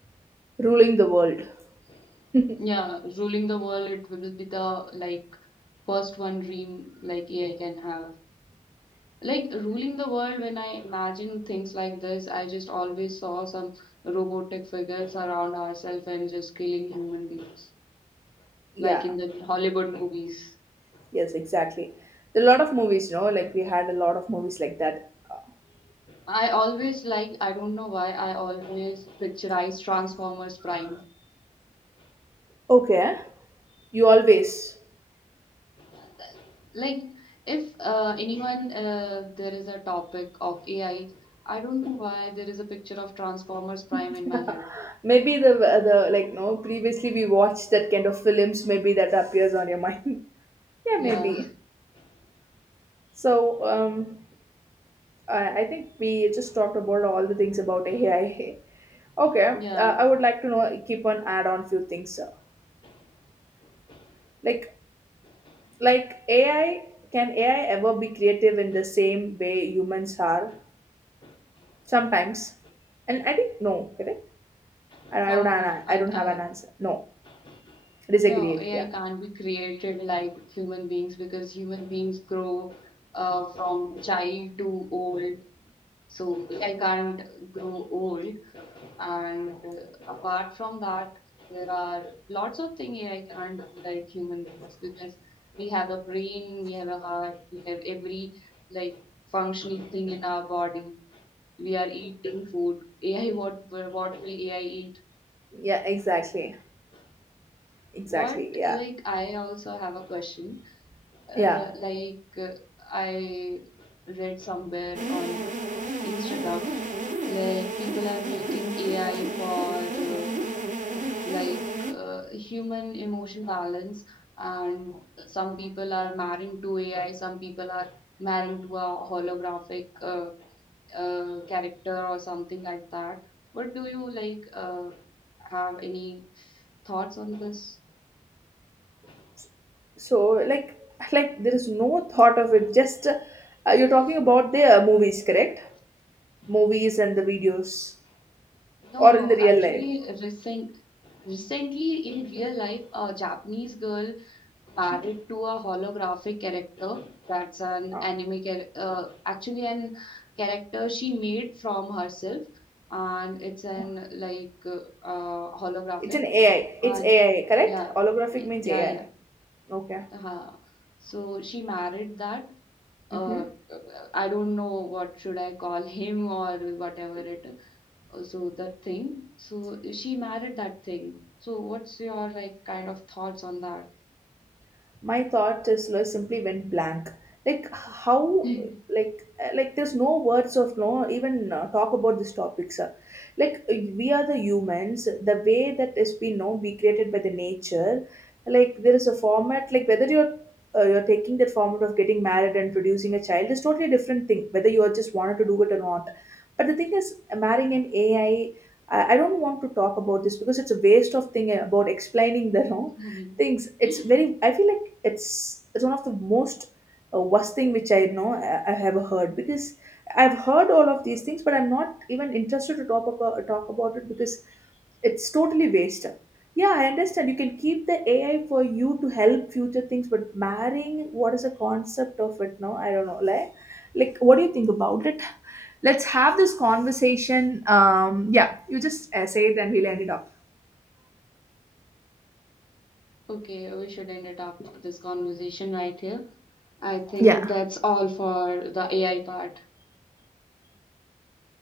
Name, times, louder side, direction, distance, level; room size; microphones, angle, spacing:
voice 1, 0.6-1.5 2.3-2.6 18.8-19.0 21.1-21.9 22.3-25.4 32.7-33.3 33.9-34.8 43.9-50.2 50.9-51.5 53.2-54.2 55.3-58.5 59.2-62.3 64.4-64.7 65.8-70.5 71.9-72.5 73.1-74.2 75.1-77.0 78.1-78.9 105.5-106.6 107.9-108.8 111.4-111.7 140.0-145.7 146.5-147.9 149.0-149.9 157.9-158.1 163.8-163.9 166.0-169.0 169.7-170.1 173.1-173.4 185.0-187.0 187.5-188.4 188.9-200.4 200.7-208.5 208.9-216.6 217.1-224.4 225.0-226.1 226.6-240.2 247.2-247.5, right 2 dB, 20° right, 0.4 m, -23 dB
voice 2, 2.6-5.2 5.9-8.2 9.2-17.7 18.8-20.5 20.9-21.0 26.1-31.0 35.8-41.2 41.5-44.7 51.0-51.5 51.9-52.1 59.5-60.0 62.8-63.0 63.9-64.1 65.2-65.6 70.5-70.6 71.2-71.3 74.9-76.4 77.2-77.8 78.3-82.9 83.1-85.4 86.1-91.1 91.4-95.1 95.5-99.0 99.3-101.2 101.6-104.9 106.9-107.0 108.1-110.7 111.3-115.5 116.0-116.7 117.3-120.4 121.1-130.5 130.9-133.2 133.5-135.0 135.4-136.5 136.8-137.8 139.1-139.2 146.4-146.5 148.8-150.7 151.0-154.4 154.7-162.4 162.9-166.2 166.8-167.1 167.6-167.9 168.3-169.1 170.1-170.6 171.0-172.6 173.1-177.7 178.1-183.9 188.4-188.7 213.0-213.4 213.9-214.0 243.3-246.3 246.8-249.6, left 1 dB, 35° left, 1.0 m, -31 dB
sound 1, 114.9-121.9, right 2 dB, 70° right, 0.8 m, -31 dB
3.2 x 2.9 x 4.0 m
wide cardioid pair, 55°, 14 cm